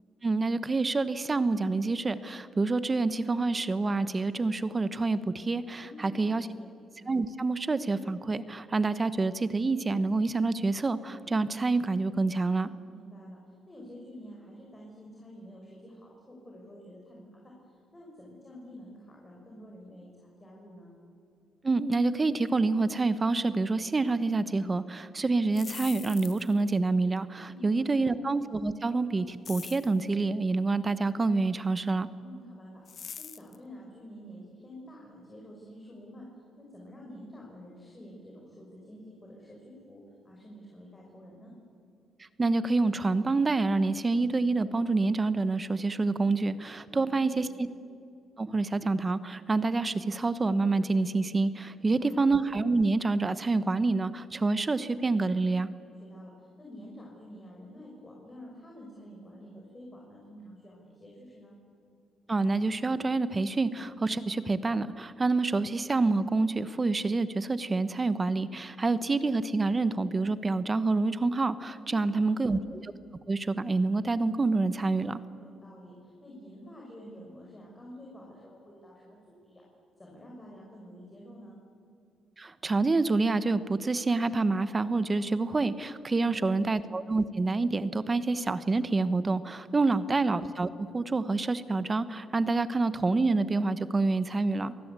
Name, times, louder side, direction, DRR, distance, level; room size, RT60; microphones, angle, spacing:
voice 1, 0.2-6.5 7.1-12.7 21.6-32.1 42.4-47.7 48.4-55.7 62.3-72.9 73.3-75.2 82.4-94.7, right 3 dB, 25° right, 14 dB, 1.1 m, -27 dB
voice 2, 5.8-6.7 12.9-13.4 13.7-20.9 27.4-28.1 32.2-36.3 36.6-41.5 46.8-47.7 51.7-52.2 55.9-61.6 71.8-72.6 75.4-79.6 80.0-81.6 86.1-86.6 89.7-90.0, equal, 20° left, -2 dB, 5.9 m, -49 dB
sound 1, 25.4-26.6 29.4-30.0 32.9-33.6, left 7 dB, 50° left, 0.9 m, -43 dB
26.5 x 19.5 x 8.3 m, 2.5 s
cardioid pair, 90°, 0 cm